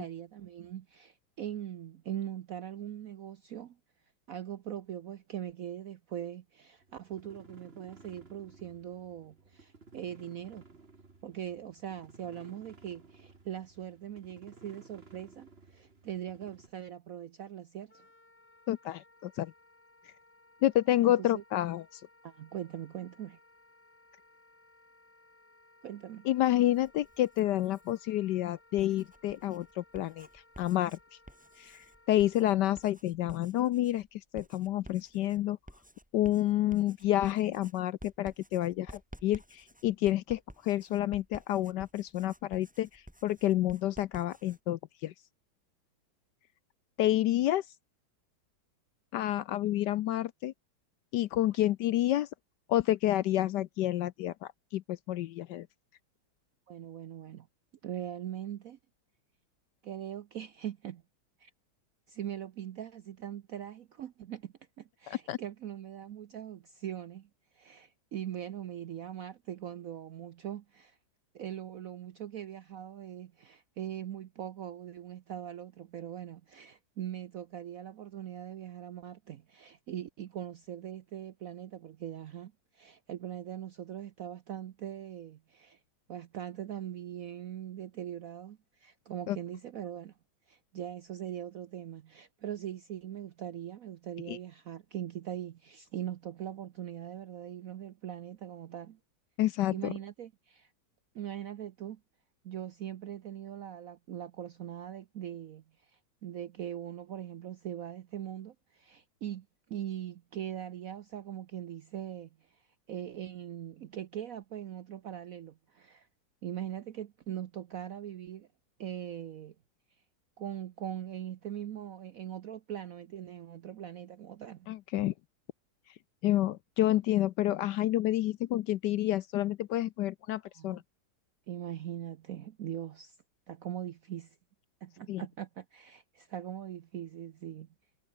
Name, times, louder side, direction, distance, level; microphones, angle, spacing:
voice 1, 0.0-3.8 4.3-10.6 11.2-18.0 21.0-21.4 22.2-23.4 25.8-26.3 56.7-57.5 57.8-58.8 59.8-61.0 61.4-61.5 62.1-67.3 67.5-71.0 71.3-85.8 86.1-90.1 90.5-99.0 99.7-100.7 101.1-102.0 102.4-112.6 112.9-116.1 116.4-118.5 118.8-119.5 120.4-124.7 130.6-130.8 131.5-133.2 133.5-134.4 134.8-137.7, right 10 dB, 65° right, 0.8 m, -41 dB
sound 1, 6.8-16.7, right 3 dB, 30° right, 2.4 m, -57 dB
Wind instrument woodwind instrument, 17.9-33.0, left 2 dB, 25° left, 4.5 m, -62 dB
voice 2, 18.7-19.5 20.6-22.0 26.2-30.3 30.6-31.0 31.6-35.6 36.1-45.1 47.0-47.6 49.1-50.5 51.1-52.3 52.7-55.7 65.1-65.4 89.3-89.4 94.3-94.4 99.4-99.9 124.7-125.1 126.2-130.8 135.1-135.2, left 14 dB, 70° left, 1.1 m, -29 dB
Writing, 26.3-28.0 28.6-44.6, equal, 5° right, 3.1 m, -54 dB
omnidirectional pair, 2.2 m